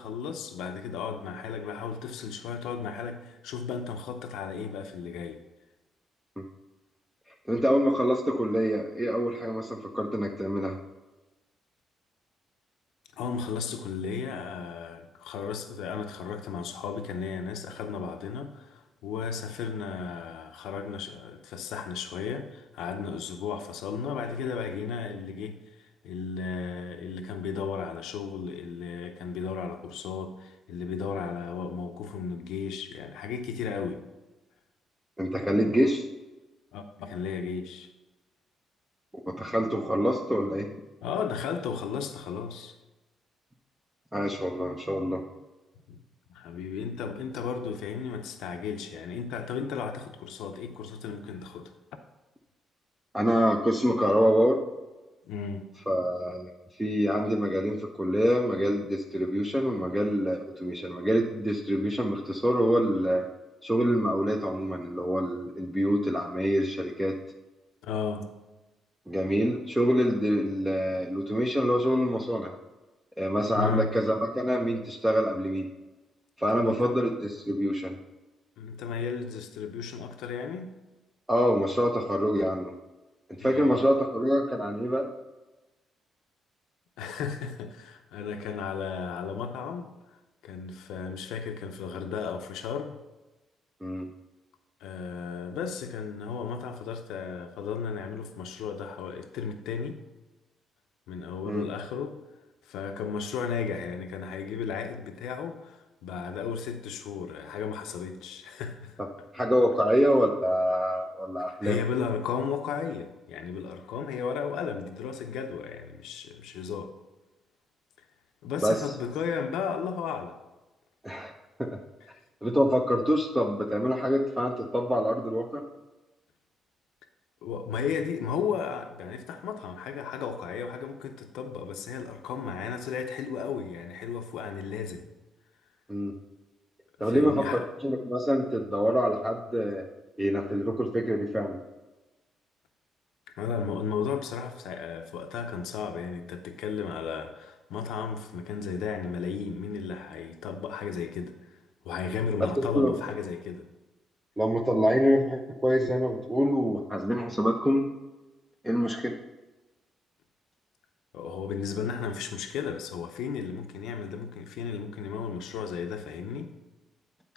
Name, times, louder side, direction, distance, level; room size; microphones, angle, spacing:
voice 1, 0.0-5.4 13.2-34.1 36.7-37.9 41.0-42.8 45.9-46.0 46.3-51.7 55.3-55.7 67.8-68.3 73.6-74.0 76.6-77.0 78.6-80.7 83.4-83.8 87.0-89.9 90.4-93.0 94.8-100.0 101.1-102.2 102.6-109.0 111.6-116.9 118.4-120.4 127.4-135.0 137.0-137.6 143.3-151.6 151.8-153.7 161.1-166.5, left 6 dB, 90° left, 0.6 m, -34 dB
voice 2, 7.5-10.8 35.2-36.1 39.3-40.7 44.1-45.2 53.1-54.6 55.9-56.5 56.8-63.2 63.6-67.2 69.1-72.5 73.2-75.7 76.4-77.9 81.3-82.7 83.4-85.1 93.8-94.1 101.4-101.6 109.3-111.8 118.6-118.8 121.0-121.3 121.6-121.8 122.4-125.6 135.9-136.1 137.0-139.8 140.2-141.6 152.6-152.9 154.4-157.9 158.6-159.1, equal, 10° right, 0.7 m, -26 dB
8.4 x 4.3 x 5.6 m
cardioid pair, 90°, 0 cm